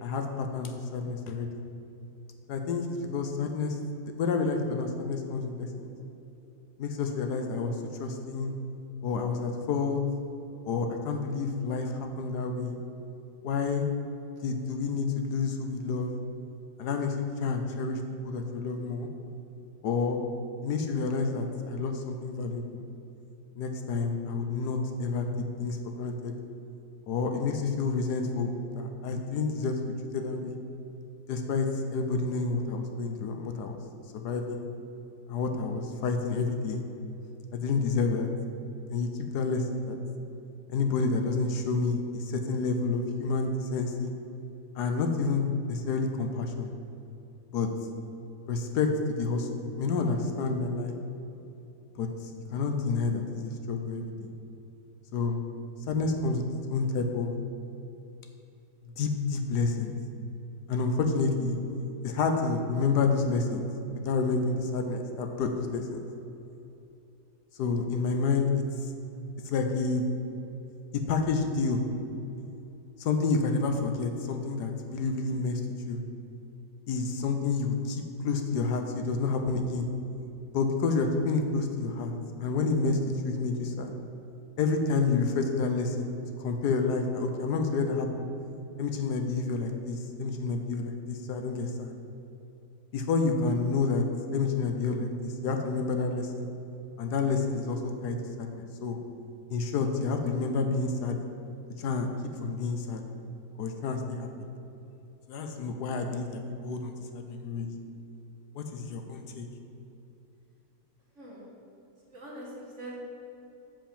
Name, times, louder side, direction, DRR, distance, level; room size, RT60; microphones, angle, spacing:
voice 1, 0.0-1.5 2.5-5.9 6.8-7.7 8.0-8.5 9.0-10.0 10.7-12.8 13.4-13.9 14.4-16.1 16.8-17.1 17.4-18.0 18.2-19.1 19.8-20.2 20.6-22.8 23.6-25.3 25.6-26.3 27.1-29.7 30.1-30.6 31.3-33.8 34.1-34.6 35.3-36.8 37.5-38.3 38.9-40.0 40.7-44.1 44.8-45.4 45.7-46.7 47.5-47.7 48.5-48.9 49.2-50.9 52.0-52.1 52.5-54.1 55.1-55.4 55.9-56.4 56.7-57.3 59.0-60.0 60.7-61.6 62.0-63.7 64.0-66.0 67.6-68.5 69.4-70.0 71.1-71.8 73.0-75.6 75.9-76.0 76.9-79.9 80.5-82.1 82.4-83.0 83.2-83.9 84.6-86.1 86.4-88.2 88.8-91.9 92.9-94.0 94.3-96.5 97.0-99.0 99.5-101.2 101.8-102.1 102.4-103.0 103.6-104.3 105.3-107.7 108.5-109.5, left 4 dB, 75° left, 5 dB, 1.3 m, -29 dB
voice 2, 111.2-111.5 112.0-113.0, right 1 dB, 45° right, -5 dB, 2.1 m, -43 dB
7.6 x 5.2 x 7.3 m, 2.9 s
omnidirectional pair, 1.8 m